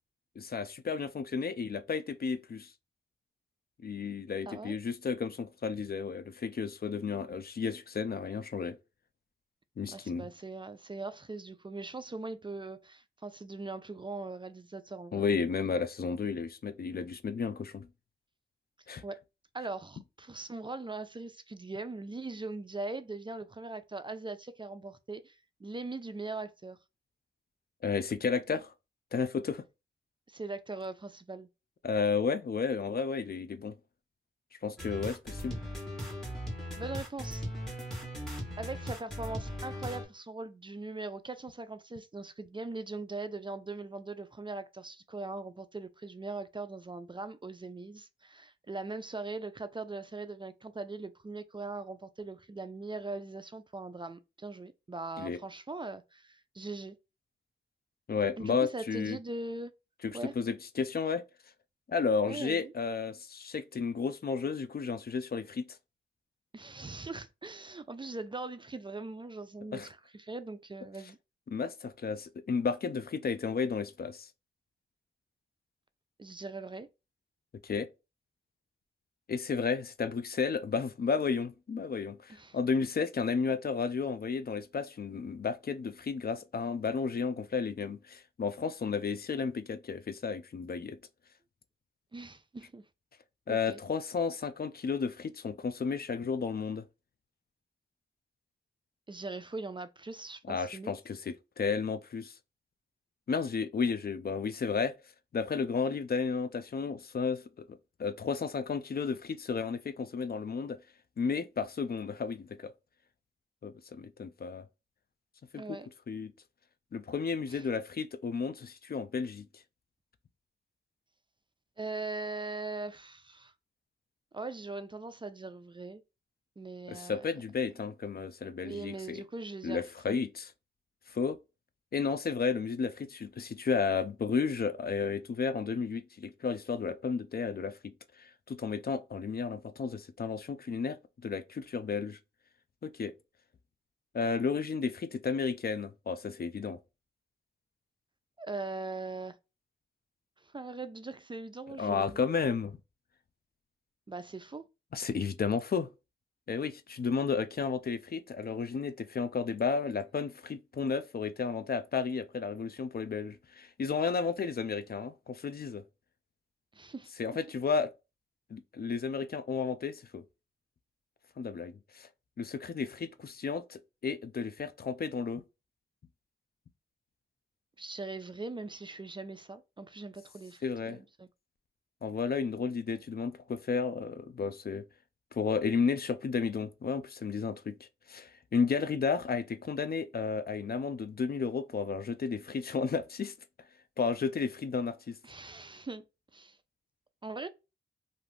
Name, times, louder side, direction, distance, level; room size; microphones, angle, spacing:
voice 1, 0.4-2.7 3.8-8.8 9.8-10.3 15.1-17.9 18.9-19.0 27.8-28.7 29.1-29.6 31.8-33.8 34.6-35.6 55.2-55.4 58.1-59.2 60.0-61.2 61.9-65.8 69.7-69.9 71.5-74.3 77.6-77.9 79.3-91.0 93.5-96.8 100.5-102.3 103.3-104.9 105.3-107.7 108.0-110.8 111.2-112.7 113.6-114.6 115.5-115.8 116.1-116.3 116.9-119.5 126.9-129.2 129.6-130.5 131.1-131.4 131.9-141.0 141.2-142.2 142.8-143.1 144.1-146.8 151.8-152.8 154.9-155.9 156.5-165.8 167.2-167.9 168.5-170.2 171.4-172.1 172.4-175.4 180.6-181.0 182.0-184.8 185.3-193.3 194.0-195.2, left 5 dB, 50° left, 0.4 m, -33 dB
voice 2, 9.9-15.6 19.0-19.2 19.5-26.8 30.3-31.5 36.8-37.4 38.6-57.0 58.4-59.7 60.1-60.3 62.3-62.7 66.5-71.2 76.2-76.9 82.3-82.6 92.1-92.8 93.5-93.8 99.1-100.9 115.5-115.9 117.5-117.7 121.8-123.5 124.3-126.0 126.6-127.2 128.6-130.2 148.4-149.4 150.4-152.2 154.1-154.6 166.7-167.1 177.8-181.3 195.2-196.0 196.3-196.6 197.2-197.5, right 3 dB, 25° right, 0.3 m, -41 dB
sound 1, 34.8-40.1, equal, ahead, 1.2 m, -38 dB
2.5 x 2.4 x 3.3 m
wide cardioid pair, 60°, 20 cm